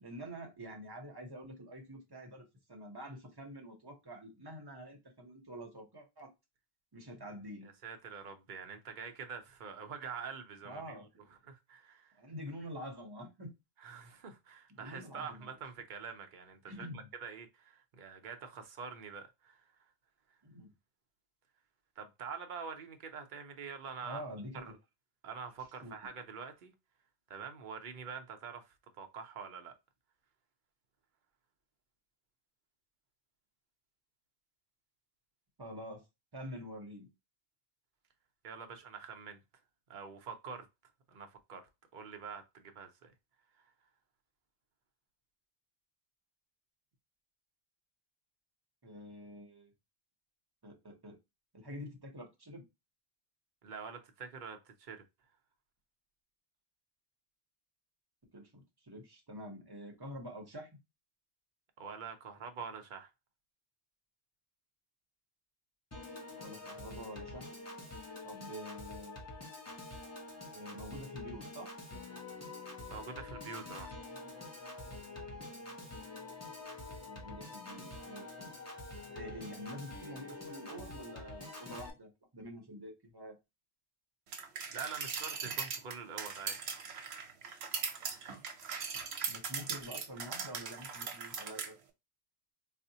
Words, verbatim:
لان انا يعني عايز عايز اقول لك الاي كيو بتاعي ضارب في السماء، بعرف اخمن واتوقع مهما انت خمنت ولا توقعت مش يا هتعديه. ساتر يا رب، يعني انت جاي كده في وجع قلب زي ما اه، بيقولوا. عندي جنون العظمه. جنون لاحظتها العظمه. عامة في كلامك، يعني انت شكلك كده ايه، جا- جاي تخسرني بقى. طب تعالى بقى وريني كده هتعمل ايه، يلا انا اه اديك ال- هفكر. انا هفكر في حاجة دلوقتي. تمام، وريني بقى انت هتعرف تتوقعها ولا لا. خلاص خمن وريني. يلا يا باشا، انا خمنت او فكرت. انا فكرت، قول لي بقى هتجيبها ازاي. آه، آه، آه، آه. الحاجه دي بتتاكل ولا بتتشرب؟ لا، ولا بتتاكل ولا بتتشرب. ما بتتاكلش وما بتتشربش، تمام. آه، كهرباء او شحن؟ ولا كهرباء ولا شحن. ولا كهرباء ولا شحن. طب آه، آه، موجوده في البيوت صح؟ موجودة في البيوت، اه. موجوده في البيوت، ماشي. آه، يعني لازم تكون موجوده في كل الاوض ولا اوضه واحده واحده منها في البيت كفايه؟ لا لا، مش شرط يكون في كل الاوض، عادي. بس ممكن يبقى اكتر من واحده ولا لا، ممكن اثنين ثلاثه؟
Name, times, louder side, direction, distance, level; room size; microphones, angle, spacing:
voice 1, 0.0-6.3 6.9-7.7 10.6-11.1 12.1-13.5 14.8-15.5 16.7-17.1 20.4-20.7 24.0-24.8 25.8-25.9 35.6-36.0 36.3-37.1 48.8-49.7 50.6-51.2 51.5-52.6 58.3-60.7 66.3-67.4 68.2-69.2 70.5-71.7 77.0-78.5 79.1-83.4 89.3-91.8, equal, 25° right, 0.8 m, -47 dB
voice 2, 7.8-11.0 11.4-12.2 13.8-19.7 22.0-24.2 24.5-24.8 25.2-26.7 27.3-29.7 38.4-39.4 39.9-40.7 41.1-41.6 41.9-43.1 43.6-43.7 53.6-55.0 61.8-63.1 72.9-73.9 84.7-86.5, right 6 dB, 55° right, 0.7 m, -45 dB
Piano / Organ, 65.9-81.9, left 2 dB, 20° left, 0.7 m, -46 dB
sound 1, 84.3-91.7, right 6 dB, 85° right, 1.0 m, -40 dB
4.1 x 2.1 x 2.7 m
omnidirectional pair, 1.0 m